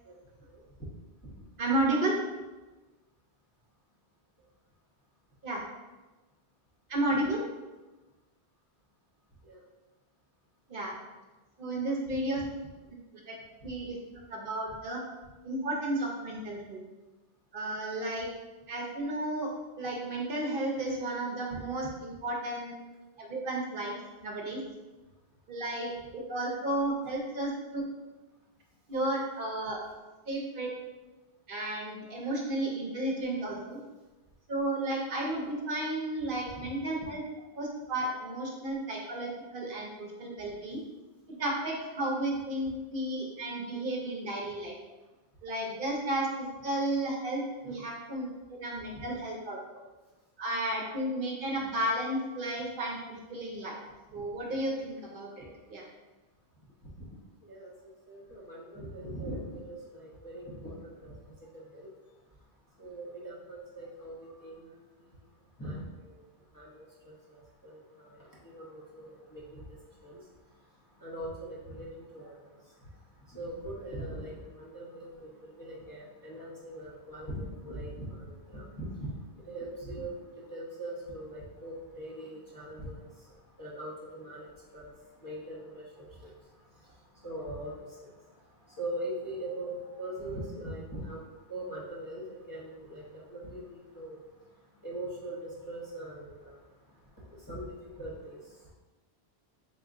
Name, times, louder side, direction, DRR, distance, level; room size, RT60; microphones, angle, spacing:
voice 1, 1.6-2.1 5.4-5.6 6.9-7.4 10.7-10.9 11.6-12.4 13.3-13.4 13.6-14.0 14.3-15.0 15.4-16.8 17.5-18.3 18.7-19.5 19.8-22.7 23.2-24.0 24.2-24.6 25.5-27.8 28.9-29.8 30.3-30.7 31.5-33.8 34.5-37.2 37.6-40.8 41.4-44.7 45.4-49.6 50.4-53.8 54.1-55.8, right 1 dB, 60° right, -1 dB, 0.8 m, -33 dB
voice 2, 58.1-59.4 59.7-61.1 61.5-61.9 62.8-64.7 65.6-65.8 66.5-69.6 70.0-70.2 71.0-72.5 73.3-79.1 79.5-80.1 80.5-83.1 83.6-84.9 85.2-86.3 87.2-87.7 88.0-88.1 88.8-89.7 90.0-92.2 92.5-93.0 93.3-93.6 93.9-94.2 94.8-95.4 95.7-96.6 97.5-97.7 98.0-98.4, right 1 dB, 20° left, -8 dB, 0.7 m, -41 dB
3.9 x 3.6 x 2.5 m, 1.2 s
omnidirectional pair, 1.1 m